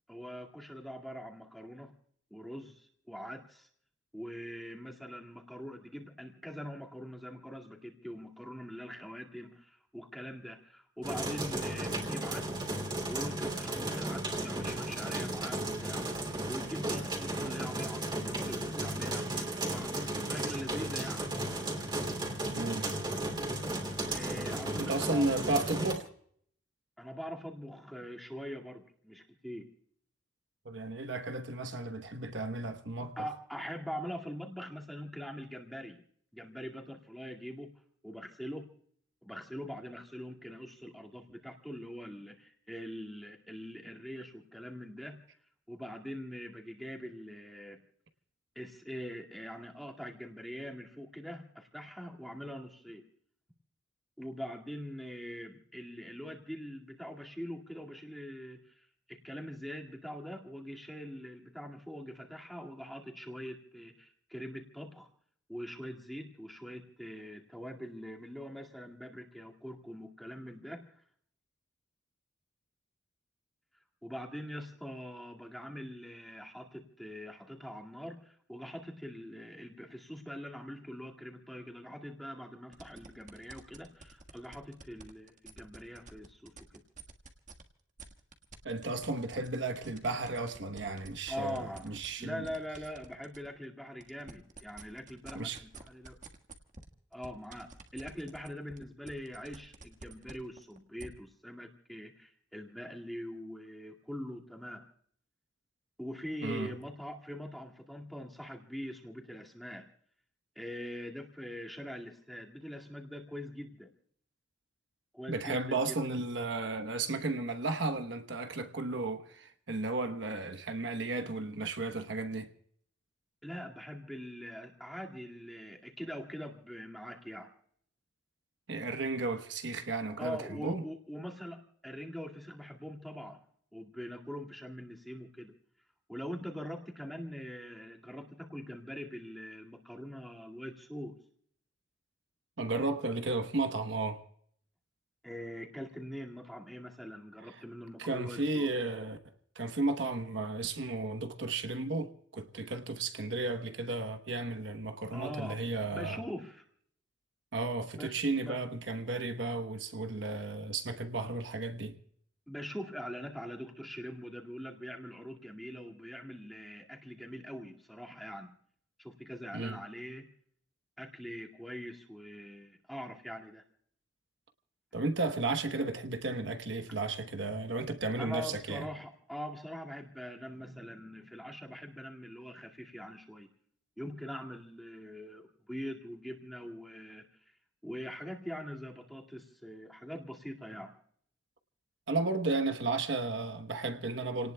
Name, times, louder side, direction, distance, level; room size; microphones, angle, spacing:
voice 1, 0.1-1.9 2.3-3.7 4.1-12.7 13.1-21.2 24.1-25.4 27.0-29.7 33.2-36.0 36.3-37.7 38.0-38.7 39.2-45.2 45.7-47.8 48.6-53.0 54.2-65.1 65.5-70.9 74.0-86.8 91.3-91.9 92.2-96.2 97.1-104.8 106.0-109.9 110.6-113.9 115.1-116.0 123.4-127.5 130.2-133.4 133.7-135.5 136.1-141.2 145.2-148.7 155.1-155.6 155.9-156.6 157.9-158.6 162.5-168.5 169.0-170.3 171.0-173.6 178.2-183.5 184.0-187.3 187.8-190.9, equal, ahead, 2.1 m, -43 dB
sound 1, 11.0-25.9, right 1 dB, 25° right, 2.8 m, -35 dB
voice 2, 22.5-22.9 24.8-26.1 30.6-33.3 88.6-92.5 95.3-95.6 106.4-106.7 115.3-122.5 128.7-130.8 142.6-144.2 148.0-149.2 149.5-156.2 157.5-161.9 169.5-169.8 174.9-178.9 192.1-194.5, right 3 dB, 75° right, 1.1 m, -34 dB
sound 2, 82.7-87.6 88.0-93.5 93.9-101.1, right 3 dB, 40° right, 1.6 m, -50 dB
30.0 x 18.5 x 2.3 m
head